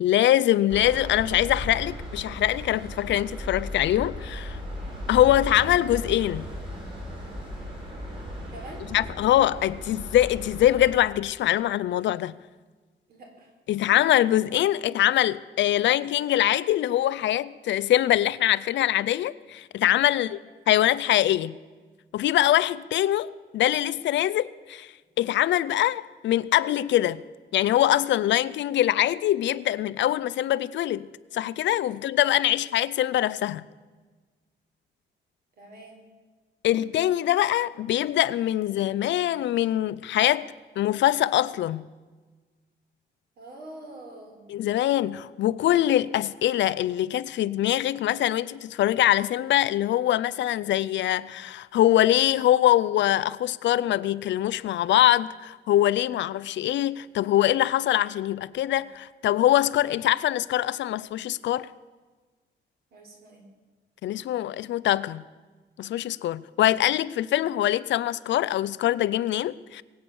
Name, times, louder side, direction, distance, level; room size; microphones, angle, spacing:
voice 1, 0.0-4.6 5.1-6.5 8.9-12.3 13.7-20.4 20.7-21.5 22.1-27.2 27.5-31.1 31.3-33.6 36.6-41.9 44.5-61.7 64.0-65.2 65.8-69.8, left 13 dB, 70° left, 0.5 m, -23 dB
autobahn witzleben, 0.7-11.0, left 1 dB, 25° right, 4.9 m, -36 dB
voice 2, 8.5-8.9 13.1-13.5 20.1-20.4 31.9-32.2 32.5-32.7 35.6-36.0 43.4-44.4 62.9-63.5, right 1 dB, 50° right, 3.8 m, -45 dB
21.5 x 8.8 x 7.0 m
cardioid pair, 170°, 20 cm